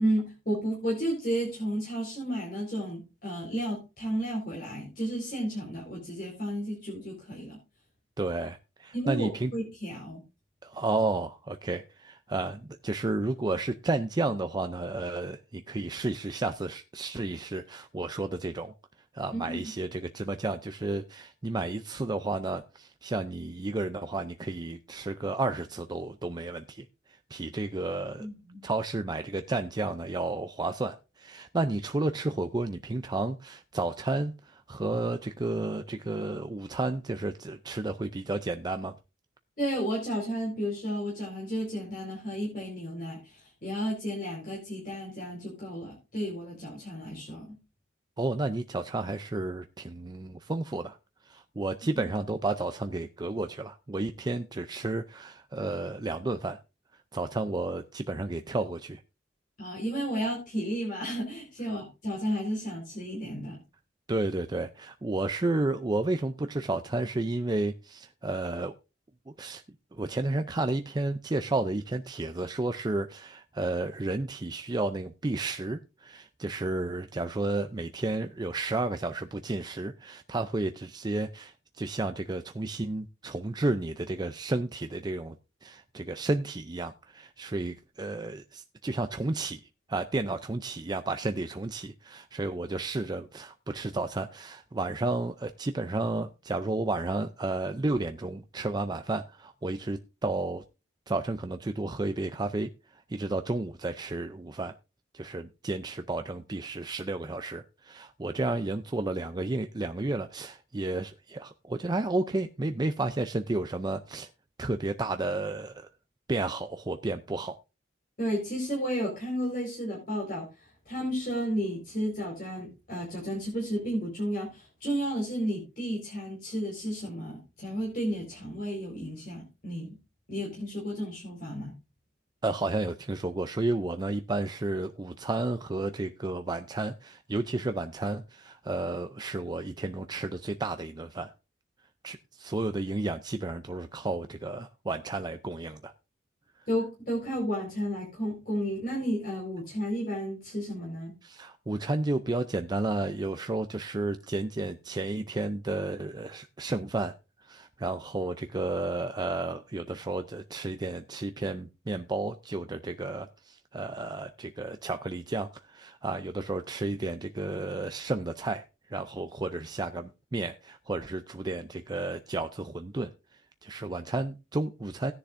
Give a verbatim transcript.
嗯，我不我就直接从超市买那种呃料汤料回来，就是现成的，我直接放进去煮就可以了。对，因为那你平我不会调。哦，OK，呃，就是如果是蘸酱的话呢，呃，你可以试一试，下次试试一试我说的这种啊，买一嗯些这个芝麻酱。就是你买一次的话呢，像你一个人的话，你可以吃个二十次都都没问题，比这个嗯。超市买这个蘸酱呢要划算。那你除了吃火锅，你平常早餐和这个这个午餐就是吃的会比较简单吗？对，我早餐，比如说我早上就简单的喝一杯牛奶，然后煎两个鸡蛋，这样就够了。对于我的早餐来说。哦，那你早餐还是挺丰富的。我基本上都把早餐给隔过去了，我一天只吃呃两顿饭，早餐我基本上给跳过去。啊，因为我要体力嘛，所以我早餐还是想吃一点的。对对对，我是我为什么不吃早餐？是因为，呃，我我前段时间看了一篇介绍的一篇帖子，说是，呃，人体需要那个避食，就是假如说每天有十二个小时不进食，它会直接就像这个重新重置你的这个身体的这种这个身体一样，所以呃，就像重启啊，电脑重启一样，把身体重启。所以我就试着不吃早餐，晚上呃基本上，假如说我晚上呃六点钟吃完晚饭，我一直到早晨可能最多喝一杯咖啡，一直到中午再吃午饭，就是坚持保证闭食十六个小时。我这样已经做了两个月两个月了，也也我觉得还 OK，没没发现身体有什么特别大的变好或变不好。对，其实我也有看过类似的报道，他们说你吃早餐，呃，早餐吃不吃并不重要，重要的是你第一餐吃的是什么，才会对你的肠胃有影响。你你有听说过这种说法吗？呃，好像有听说过，所以我呢一般是午餐和这个晚餐，尤其是晚餐，呃，是我一天中吃的最大的一顿饭，吃所有的营养基本上都是靠这个晚餐来供应的。都都靠晚餐来供供应，那你呃午餐一般吃什么呢？午餐就比较简单了，有时候就是减减前一天的剩剩饭，然后这个呃有的时候就吃一点吃一片面包，就着这个呃这个巧克力酱，啊，有的时候吃一点这个剩的菜，然后或者是下个面，或者是煮点这个饺子、馄饨，就是晚餐中午餐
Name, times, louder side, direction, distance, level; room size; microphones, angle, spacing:
voice 1, 0.0-7.6 8.9-10.2 19.3-19.6 28.2-28.7 39.6-47.6 51.9-52.1 59.6-63.6 118.2-129.9 130.3-131.7 146.7-151.1, equal, 50° left, 4.5 m, -32 dB
voice 2, 8.2-9.5 10.6-18.7 19.1-28.3 28.6-38.9 48.2-51.0 51.2-56.6 56.9-59.0 64.1-68.7 69.3-69.6 69.9-85.3 85.6-89.6 89.9-100.6 101.1-104.7 105.1-114.3 114.6-115.9 116.3-117.6 132.4-141.3 142.0-145.9 146.6-146.7 151.2-175.1, right 2 dB, 20° right, 0.4 m, -32 dB
15.5 x 10.0 x 2.6 m
head